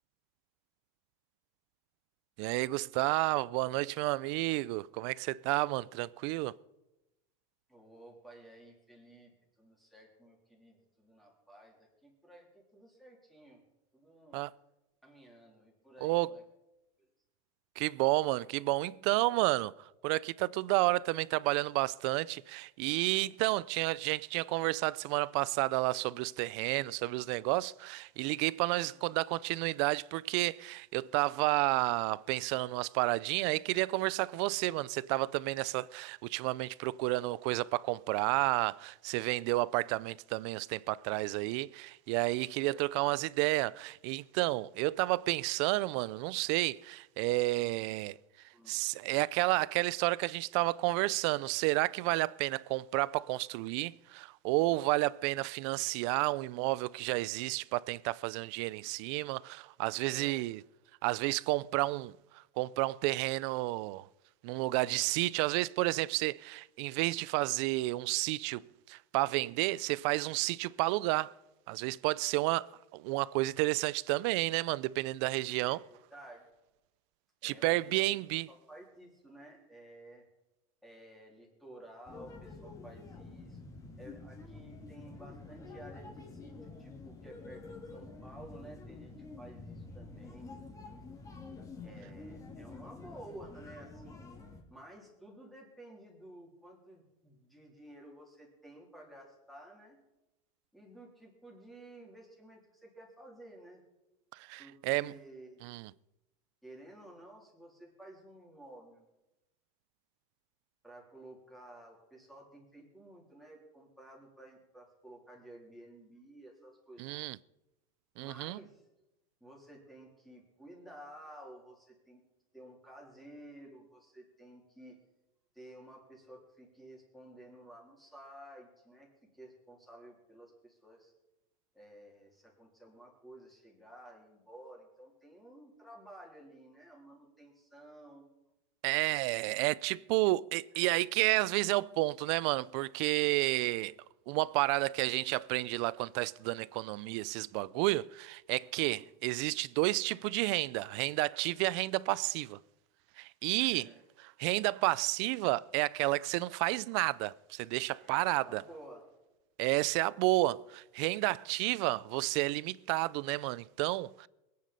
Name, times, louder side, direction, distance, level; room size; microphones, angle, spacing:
voice 1, 2.4-6.6 14.3-14.5 16.0-16.3 17.8-48.2 48.7-60.6 61.0-64.1 64.4-71.3 71.7-75.8 77.4-78.5 104.3-105.1 105.6-105.9 117.0-117.4 118.2-118.6 138.8-143.9 144.3-152.6 153.2-153.9 154.4-158.6 159.6-164.3, right 21 dB, 50° right, 0.4 m, -31 dB
voice 2, 7.7-9.3 9.6-13.6 13.9-14.4 15.0-16.4 17.0-17.1 28.8-29.2 42.6-42.8 48.5-48.8 60.0-60.4 75.6-76.5 77.4-78.2 78.5-80.2 80.8-83.6 84.0-90.5 91.8-94.2 94.7-100.0 100.7-103.8 104.6-105.6 106.6-109.0 110.8-117.1 118.2-118.9 119.4-122.2 122.5-125.0 125.5-129.1 129.3-131.1 131.7-138.2 148.8-149.1 153.5-154.0 158.0-159.0, right 1 dB, ahead, 3.5 m, -53 dB
sound 1, 82.0-94.6, left 3 dB, 15° left, 2.4 m, -48 dB
21.5 x 9.5 x 5.3 m
supercardioid pair, 155°, 19 cm